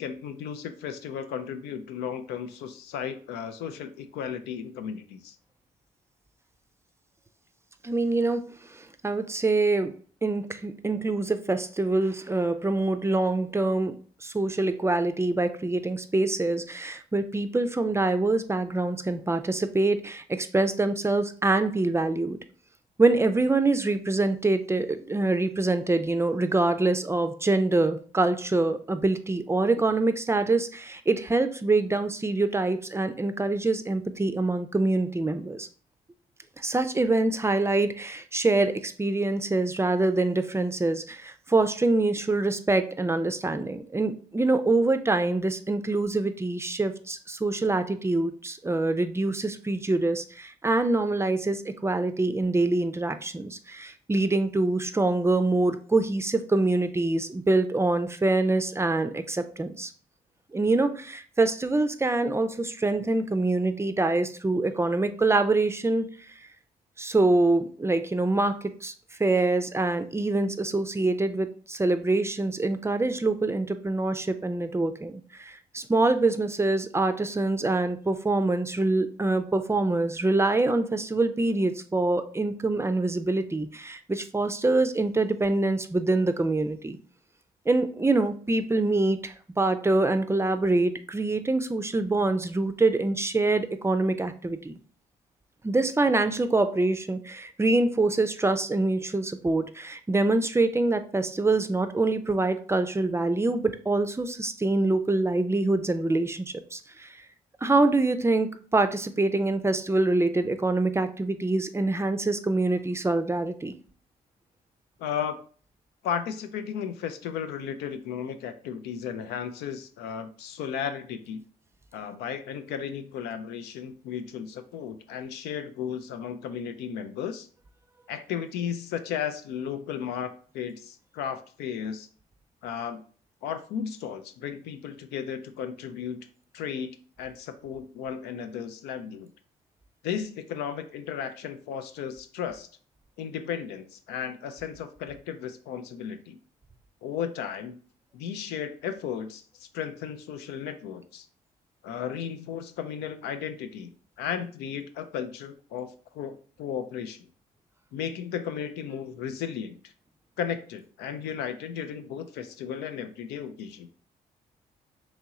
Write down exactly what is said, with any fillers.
Can inclusive festival contribute to long-term society, uh, social equality in communities? I mean, you know, I would say inc- inclusive festivals uh, promote long term social equality by creating spaces where people from diverse backgrounds can participate, express themselves, and feel valued. When everyone is represented, uh, represented, you know, regardless of gender, culture, ability, or economic status, it helps break down stereotypes and encourages empathy among community members. Such events highlight shared experiences rather than differences, fostering mutual respect and understanding. And you know, over time, this inclusivity shifts social attitudes, uh, reduces prejudice, and normalizes equality in daily interactions, leading to stronger, more cohesive communities built on fairness and acceptance. And you know, festivals can also strengthen community ties through economic collaboration, so, like, you know, markets, fairs, and events associated with celebrations encourage local entrepreneurship and networking. Small businesses, artisans, and performance rel- uh, performers rely on festival periods for income and visibility, which fosters interdependence within the community. And you know, people meet, barter, and collaborate, creating social bonds rooted in shared economic activity. This financial cooperation reinforces trust and mutual support, demonstrating that festivals not only provide cultural value but also sustain local livelihoods and relationships. How do you think participating in festival related economic activities enhances community solidarity? Uh, Participating in festival-related economic activities enhances uh, solidarity uh, by encouraging collaboration, mutual support, and shared goals among community members. Activities such as local markets, craft fairs, uh, or food stalls bring people together to contribute, trade, and support one another's livelihood. This economic interaction fosters trust, independence, and a sense of collective responsibility. Over time, these shared efforts strengthen social networks, uh, reinforce communal identity, and create a culture of co- cooperation, making the community more resilient, connected, and united during both festival and everyday occasion.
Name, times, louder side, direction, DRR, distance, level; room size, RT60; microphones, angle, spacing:
voice 1, 0.0-5.4 115.0-115.4 116.0-121.4 121.9-127.5 128.1-132.1 132.6-133.0 133.4-136.2 136.5-139.3 140.0-142.7 143.2-146.4 147.0-147.8 148.1-151.3 151.8-153.9 154.2-157.2 157.9-159.9 160.4-163.9, left 8 dB, 90° left, 9 dB, 0.4 m, -34 dB
voice 2, 7.8-9.9 10.2-22.4 23.0-35.7 36.6-59.9 60.5-66.1 66.4-66.5 67.0-68.9 69.2-87.0 87.7-94.8 95.6-107.2 107.6-113.7, right 2 dB, 15° right, 9 dB, 0.4 m, -25 dB
3.0 x 2.9 x 3.6 m, 0.43 s
supercardioid pair, 60°, 16 cm